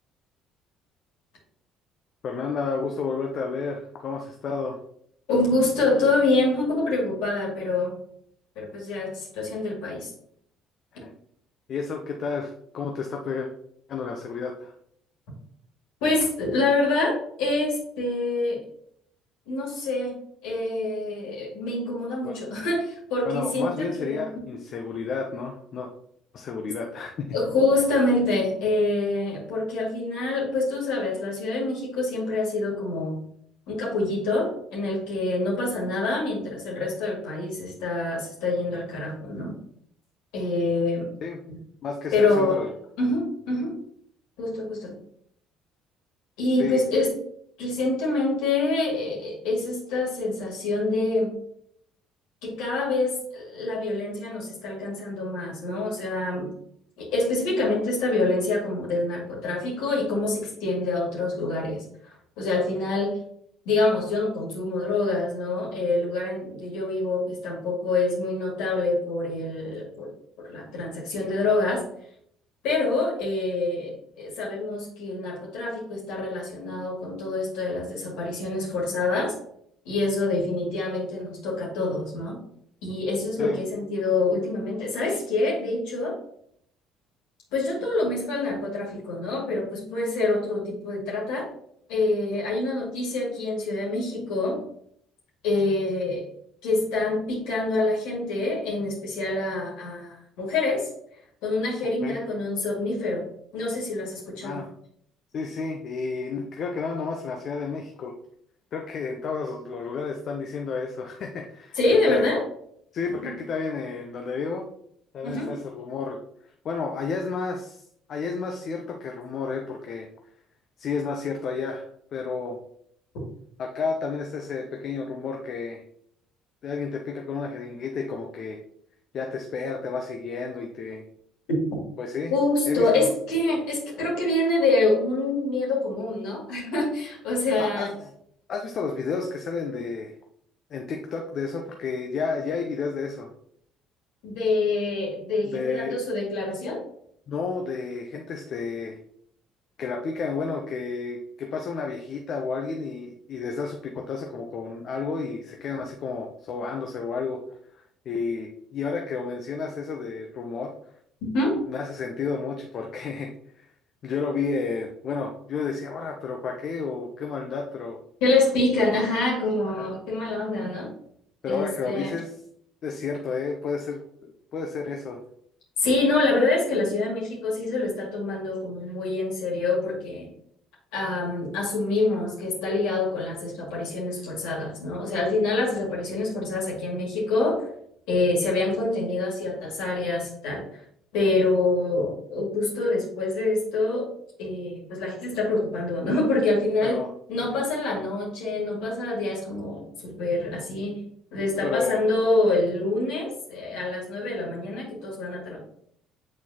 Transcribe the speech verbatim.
Fernanda, gusto volverte a ver. ¿Cómo has estado? Un gusto, todo bien, un poco preocupada, pero, pero pues ya, la situación del país. ¿Y eso qué tal? ¿Cómo te está pegando la seguridad? Pues la verdad, este, no sé, eh, me incomoda mucho, porque Bueno, más siento bien que sería inseguridad, ¿no? No, seguridad. justamente, eh, porque al final, pues tú sabes, la Ciudad de México siempre ha sido como un capullito en el que no pasa nada mientras el resto del país está, se está yendo al carajo, ¿no? Eh, Sí, más que es el centro del... pero, ujú, ujú, justo, justo. Y pues Sí, es, recientemente eh, es esta sensación de que cada vez la violencia nos está alcanzando más, ¿no? O sea, específicamente esta violencia como del narcotráfico y cómo se extiende a otros lugares. O sea, al final, digamos, yo no consumo drogas, ¿no? El lugar en donde yo vivo pues tampoco es muy notable por el, por, por la transacción de drogas. Pero eh, sabemos que el narcotráfico está relacionado con todo esto de las desapariciones forzadas y eso definitivamente nos toca a todos, ¿no? Y eso es lo que he sí. sentido últimamente. ¿Sabes qué? De hecho, pues yo todo lo mezclo al narcotráfico, ¿no? Pero pues puede ser otro tipo de trata. Eh, hay una noticia aquí en Ciudad de México eh, que están picando a la gente, en especial a, a mujeres, con una Ok. jeringa con un somnífero. No sé si lo has escuchado. Ah, sí, sí. Y creo que no nomás en la Ciudad de México. Creo que en todos los lugares están diciendo eso. ¿Sí? ¿De verdad? Porque, sí, porque aquí también en donde vivo, también está Ujú. ese rumor. Bueno, allá es más, allá es más cierto que rumor, ¿eh? Porque sí es más cierto allá, pero acá también está ese pequeño rumor que alguien te pica con una jeringuita y como que ya te espera, te va siguiendo y te... Pues sí, he Justo, es visto... que, es que creo que viene de un miedo común, ¿no? O Ah, sea, ¿Has, has visto los videos que salen de en TikTok de eso? Porque ya, ya hay videos de eso. de, de gente dando De, su declaración. no, de gente este, que la pican, bueno, que, que pasa una viejita o alguien y, y les da su picotazo como con algo y se quedan así como sobándose o algo. Y, y ahora que lo mencionas eso de rumor, me hace sentido mucho porque yo lo vi, eh, bueno, yo decía, ahora, pero ¿para qué? O qué maldad, pero, ¿Qué les pican? Ajá, como, qué mala onda, ¿no? pero ahora que lo Este, dices, es cierto, eh, puede ser, puede ser eso. sí, no, la verdad es que la Ciudad de México sí se lo está tomando como muy en serio porque am, asumimos que está ligado con las desapariciones forzadas, ¿no? O sea, al final las desapariciones forzadas aquí en México eh, se habían contenido a ciertas áreas y tal, pero justo después de esto, eh, pues la gente se está preocupando, ¿no? Porque al final Pero, no pasa en la noche, no pasa días como súper así. Le está pero, pasando el lunes eh, a las nueve de la mañana que todos van a trabajar.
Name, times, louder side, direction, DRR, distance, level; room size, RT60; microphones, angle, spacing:
voice 1, 2.2-4.8 11.0-11.1 11.7-13.5 13.9-14.7 22.2-22.4 23.2-25.9 26.3-27.4 41.2-41.4 41.8-42.7 46.6-46.8 83.4-83.6 102.0-102.2 104.4-104.7 105.3-108.2 108.7-111.8 112.1-112.3 112.9-114.7 115.1-116.2 116.6-117.8 118.1-120.1 120.8-121.8 122.1-122.6 123.6-125.8 126.6-128.6 129.1-131.0 132.0-132.3 132.7-133.1 137.6-138.1 138.5-140.1 140.7-143.3 145.4-146.0 147.3-149.0 149.8-157.4 157.7-160.7 161.7-163.3 163.6-163.7 164.0-168.0 169.8-169.9 171.4-172.4 172.8-175.2 196.8-197.1 201.6-202.1, left 5 dB, 50° left, 2 dB, 0.7 m, -31 dB
voice 2, 5.3-7.9 8.6-10.1 16.0-18.6 19.5-20.1 20.4-24.3 27.3-33.2 33.7-39.5 40.3-41.1 41.5-41.6 42.1-42.6 43.0-43.7 44.4-45.0 46.4-47.1 47.6-51.3 52.4-56.5 57.0-61.8 62.4-63.2 63.6-70.1 70.4-71.8 72.6-79.4 79.8-82.4 82.8-86.1 87.5-91.5 91.9-94.6 95.4-96.3 96.6-100.9 101.4-103.2 103.5-104.6 111.8-112.4 115.2-115.5 131.5-131.8 132.3-137.9 144.2-146.8 161.3-161.6 168.2-170.9 171.4-172.1 175.8-180.3 180.9-187.6 188.1-190.6 191.1-194.1 194.4-197.0 197.3-201.0 201.3-205.6, left 2 dB, 65° left, -4 dB, 2.5 m, -26 dB
8.6 x 4.2 x 3.0 m, 0.69 s
figure-of-eight pair, 50°, 0 cm